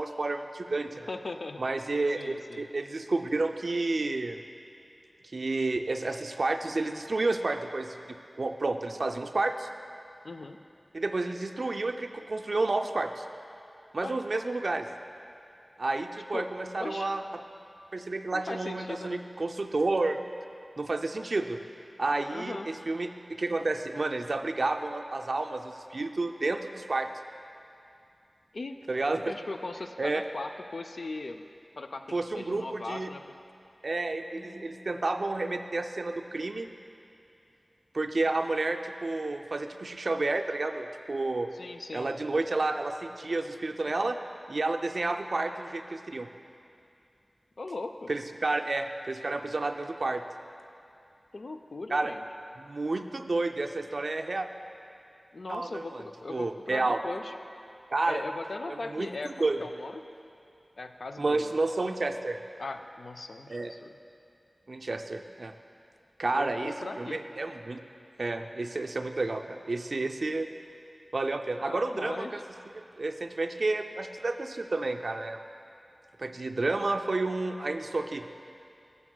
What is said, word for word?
um spoiler gigante, né? Mas e, eles descobriram que, que esses quartos, eles destruíam os quartos depois. Pronto, eles faziam os quartos, uhum. e depois eles destruíam e construíam novos quartos. Mas nos mesmos lugares. Aí, tipo, aí começaram a, a perceber que lá tinha uma movimentação de construtor, não fazia sentido. Aí, uhum. esse filme, o que acontece? Mano, eles abrigavam as almas, os espíritos dentro dos quartos. E, tá ligado? Então, tipo, como se cada é, quarto fosse... Cada quarto fosse um grupo de... Vaso, né? É, eles, eles tentavam remeter a cena do crime, porque a mulher, tipo, fazia tipo Chico Xavier, tá ligado? Tipo, sim, sim. ela de noite, ela, ela sentia os espíritos nela, e ela desenhava o quarto do jeito que eles queriam. Ô, louco. Pra eles ficarem, é, pra eles ficarem aprisionados dentro do quarto. Que loucura, cara, véio. Muito doido, essa história é real. Nossa, eu vou... Mano, tipo, eu vou real. Depois. Cara, é, eu vou até anotar é aqui, muito é, doido. É o nome? É a casa... Mansão Winchester. Ah, Mansão Winchester. É. Winchester, é. Cara, esse filme é muito... É, esse, esse é muito legal, cara. Esse, esse valeu a pena. Agora um drama que eu assisti recentemente, que acho que você deve ter assistido também, cara. É. A parte de drama foi um... Ainda Estou Aqui.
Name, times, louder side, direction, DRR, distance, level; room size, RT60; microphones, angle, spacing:
voice 1, 0.0-1.1 1.6-4.4 5.3-9.7 10.9-13.2 13.9-14.9 15.8-17.4 17.9-20.2 20.8-21.6 22.0-27.1 28.9-29.3 30.0-30.2 32.1-33.1 33.8-36.7 37.9-41.5 41.9-44.2 44.5-46.3 48.1-50.2 51.9-52.1 52.6-54.5 55.5-56.0 56.3-57.0 57.9-58.2 58.7-59.1 59.4-59.6 61.2-62.4 63.5-63.7 64.7-65.5 66.2-67.8 68.2-70.5 71.1-72.4 72.8-75.4 76.2-78.3, right 2 dB, 70° right, 6 dB, 0.3 m, -30 dB
voice 2, 0.9-1.6 2.2-2.7 10.2-10.6 14.0-14.2 16.3-16.5 16.8-17.1 18.3-19.2 22.3-22.7 28.5-28.8 29.3-31.4 31.8-33.2 34.1-35.0 41.5-42.1 47.6-48.1 51.3-52.2 55.3-57.3 58.1-59.3 59.6-60.0 60.8-61.5 62.6-64.0 66.3-67.2 71.7-72.4, left 3 dB, 80° left, 7 dB, 0.3 m, -39 dB
12.0 x 7.1 x 2.2 m, 2.6 s
wide cardioid pair, 60°, 0 cm